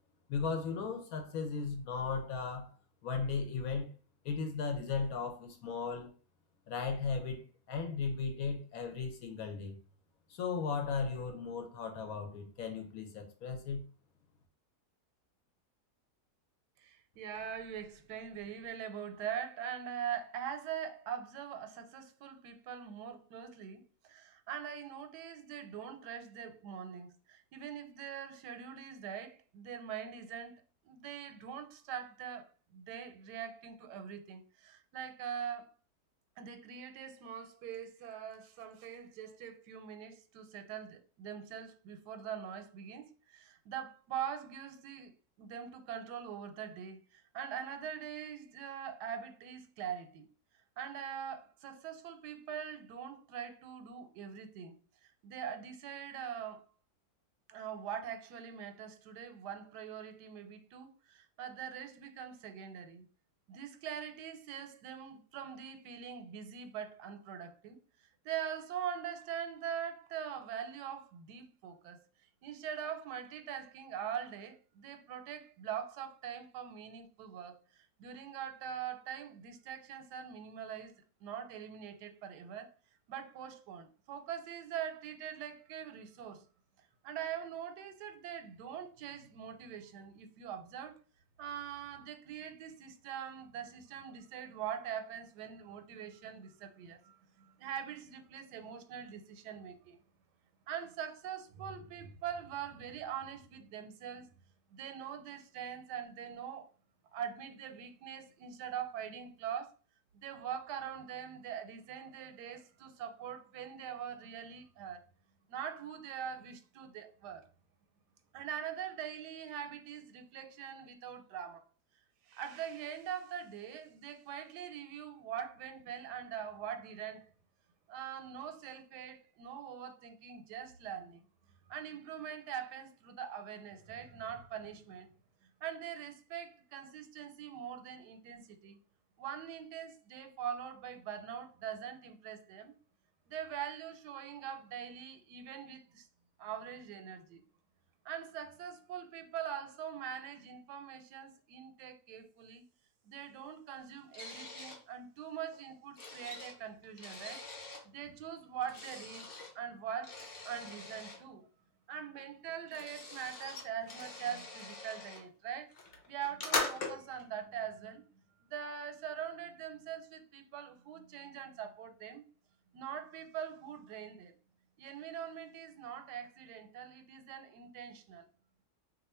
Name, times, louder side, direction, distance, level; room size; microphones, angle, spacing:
voice 1, 0.3-2.7 3.0-3.9 4.2-6.1 6.7-7.4 7.7-9.8 10.3-13.8, left 5 dB, 65° left, 1.0 m, -36 dB
voice 2, 16.8-35.7 36.4-45.1 45.4-50.3 50.8-56.6 57.5-63.1 63.5-67.8 68.2-72.0 72.4-80.9 81.2-82.7 83.1-86.5 87.0-91.0 91.4-100.0 100.7-104.3 104.7-106.7 107.1-109.7 110.1-115.0 115.5-117.5 118.3-121.6 122.2-127.3 127.9-131.2 131.7-135.1 135.4-138.8 139.2-142.7 143.3-146.1 146.4-147.4 148.0-152.6 153.0-157.4 157.8-161.5 161.9-165.7 166.1-168.0 168.4-172.2 172.7-174.3 174.8-178.3, right 8 dB, 85° right, 1.2 m, -43 dB
rotary phone, 154.1-154.8 155.5-157.8 158.6-159.5 160.0-161.2 162.2-162.3 162.5-165.2 165.7-167.2, left 2 dB, 45° left, 0.8 m, -41 dB
2.6 x 2.4 x 4.2 m
omnidirectional pair, 1.7 m